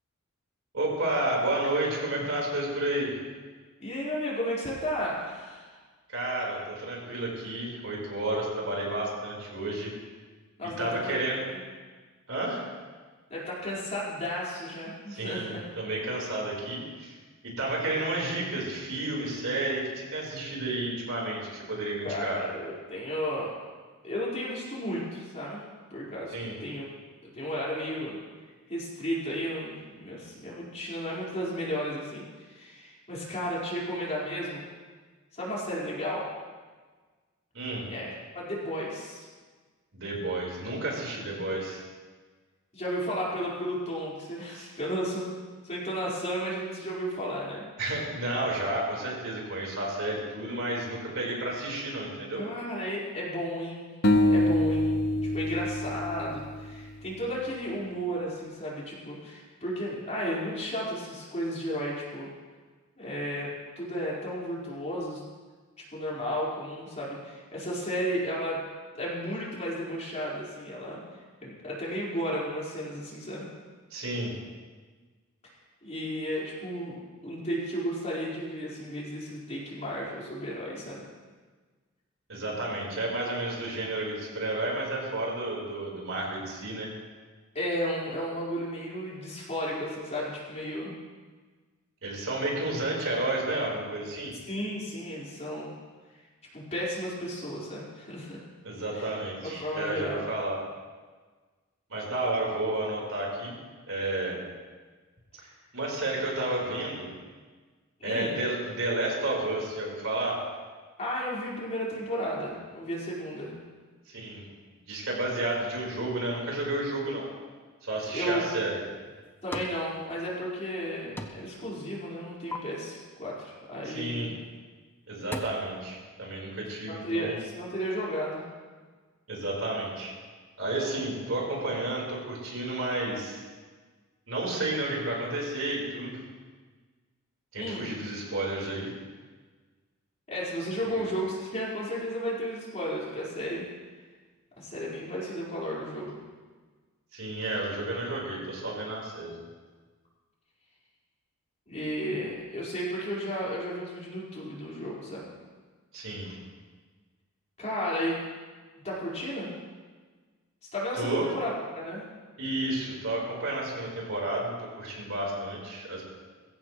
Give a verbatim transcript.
Opa, boa noite, como é que estão as coisas por aí? E aí, meu amigo, como é que você tá? Cara, tô tranquilo aqui, oito horas, trabalhei bastante hoje e Nossa, deve tava estar querendo. Hã? deve tá cansadaço já. Sim, tô bem cansado aqui e tava querendo umas dicas de filme, série, o que que você tem assistido aí ultimamente que você poderia me indicar? Cara, eu tenho. Eu não tenho visto muito, sabe? Por causa que eu Sim, tenho. Eu tenho um horário meio restrito aí. eu não- Minha, minha rotina não é muito das melhores, assim. Mas, cara, te recomendar mesmo. Sabe uma série legal? hum, É, a The Boys. The Boys, nunca assisti The Boys. Já ouviu falar pelo, pelo tom, que você, pela sua, sua entonação, imagino que você já ouviu falar, né? Não, já, com certeza, conheço a série e tudo, mas nunca peguei pra assistir não, entendeu? Cara, é, é bom, hein? É bom, hein? Tipo, é engraçado. Tem todo aquele humor, assim, sabe? Tipo, porque, ah, é muito chato essas coisas de herói, tipo, é, tudo é tão virtuoso, tipo, normal, comum, sabe? Essa série, ela é muito mais debochada, assim, ela é até meio gore algumas cenas, assim, sabe? Sim, E é, tipo, um take que eu gostaria de ver, assim, em vez desse take Marvel sobre heróis, sabe? exatamente. É mais ou menos do gênero ali de super-herói, mas é fora do, do, do Marvel em si, né? É um, é um bagulho meio disfórico, assim, sabe? Tipo, meio. Eles são meio que uns anti-heróis, né? Alguma coisa assim? Sim, sim, eles são, tipo, péssimas pessoas, sabe? De uma Exatamente. forma É, já ouvi geral. falar. Mas da hora, vou anotar aqui. É, uma série que eu tava vendo é Hum. The, The Last of Us, já ouviu falar? Ah, eu vi a primeira temporada. Não vi a segunda. Sim. Diz que é baseado de um jogo, né? Eu nunca joguei o jogo, não. Só assisti a Eu série. também não, mas é porque é exclusivo, né? Eu não tenho P S quatro. Sim, Aí, exatamente. Também nunca senão tive, eu teria, então, senão eu teria jogado. exatamente. Aí, assim, tô acompanhando, tô curtindo, mas não sei, né, o que que vai acontecer e tudo. Tento Hum. fugir dos spoilers aí. É, se você jogou o jogo, você já, com certeza vai ter os spoilers, porque a série, a série é bem parecida com a lore do jogo. Sim, é, o jogo eu não joguei, tô só vendo a série. E eu sei porque eu já, eu já vi uns vídeos no YouTube do jogo, sabe? Sim, Cara, e tá curtindo? Você tá vendo a segunda tô. temporada, né? Isso, tô acompanhando a segunda temporada, tô curtindo bastante. As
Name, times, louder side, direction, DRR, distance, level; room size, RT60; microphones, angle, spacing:
voice 1, 0.7-3.2 6.1-9.9 10.6-11.4 12.3-12.7 15.1-17.2 17.4-22.4 26.3-26.6 37.5-37.9 39.9-41.8 44.5-44.7 47.8-52.4 73.9-74.3 82.3-86.9 92.0-94.3 98.6-100.6 101.9-103.5 103.9-104.4 105.4-105.5 105.7-107.1 108.0-110.4 114.1-114.4 114.9-117.3 117.8-118.8 123.8-124.3 125.1-127.4 129.3-130.1 130.6-133.4 134.3-136.2 137.5-138.9 140.8-141.1 147.1-149.3 155.9-156.4 161.0-161.3 162.4-166.0, right 2 dB, 70° right, -2 dB, 4.7 m, -31 dB
voice 2, 3.8-5.7 10.6-11.2 11.5-11.6 13.3-15.6 22.0-23.5 24.0-25.6 25.9-26.8 27.2-28.2 28.7-34.6 35.3-36.3 37.9-39.3 42.7-45.3 45.6-47.7 52.3-53.9 54.3-55.0 55.3-62.3 63.0-63.5 63.8-65.2 65.9-68.7 69.0-71.0 71.4-73.5 75.8-77.0 77.2-81.0 87.5-90.9 94.4-95.7 96.5-98.4 98.9-99.1 99.6-100.2 108.0-108.4 111.0-113.6 118.1-118.4 119.4-124.3 126.9-128.5 137.5-137.9 140.3-143.6 144.6-146.2 151.7-155.3 157.6-158.2 158.8-159.5 160.7-162.0, equal, 30° left, -6 dB, 4.9 m, -33 dB
sound 1, 54.0-57.3, left 1 dB, 50° left, 1.2 m, -26 dB
sound 2, 118.7-119.8 120.2-120.9 121.2-121.6 122.0-122.6 124.4-124.6 125.0-125.4, left 1 dB, 10° left, 0.9 m, -40 dB
22.0 x 15.5 x 3.3 m, 1.4 s
head